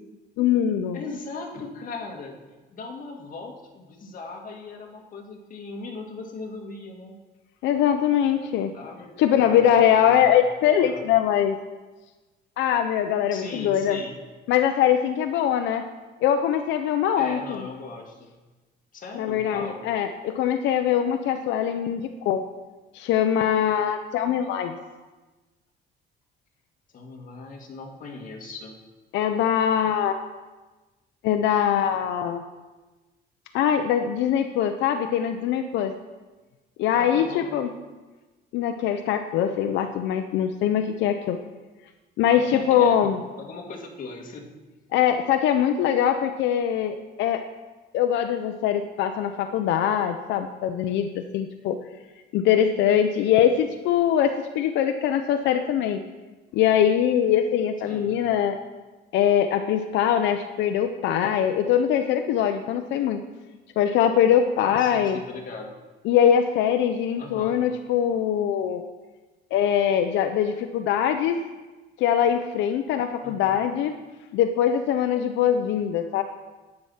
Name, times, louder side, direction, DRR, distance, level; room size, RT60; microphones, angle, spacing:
voice 1, 0.4-1.0 7.6-8.7 9.2-11.6 12.6-14.0 14.5-15.8 16.2-17.6 19.2-22.4 22.9-24.8 29.1-30.2 31.2-32.4 33.5-35.9 36.8-37.7 38.5-41.4 42.2-43.2 44.9-47.4 47.9-51.8 52.3-56.0 56.5-58.6 59.1-63.2 63.8-65.2 66.0-68.8 69.5-71.4 72.0-73.9 74.3-76.2, left 9 dB, 85° left, 6 dB, 0.7 m, -22 dB
voice 2, 0.9-2.4 2.7-7.1 8.7-9.1 9.4-10.3 10.8-11.0 13.3-14.2 17.2-18.4 18.9-19.8 26.9-28.8 36.9-37.5 42.3-44.5 57.8-58.2 64.6-65.8 67.2-67.6 73.2-73.5, left 3 dB, 45° left, 0 dB, 2.1 m, -38 dB
10.5 x 9.1 x 5.6 m, 1.2 s
cardioid pair, 125°, 18 cm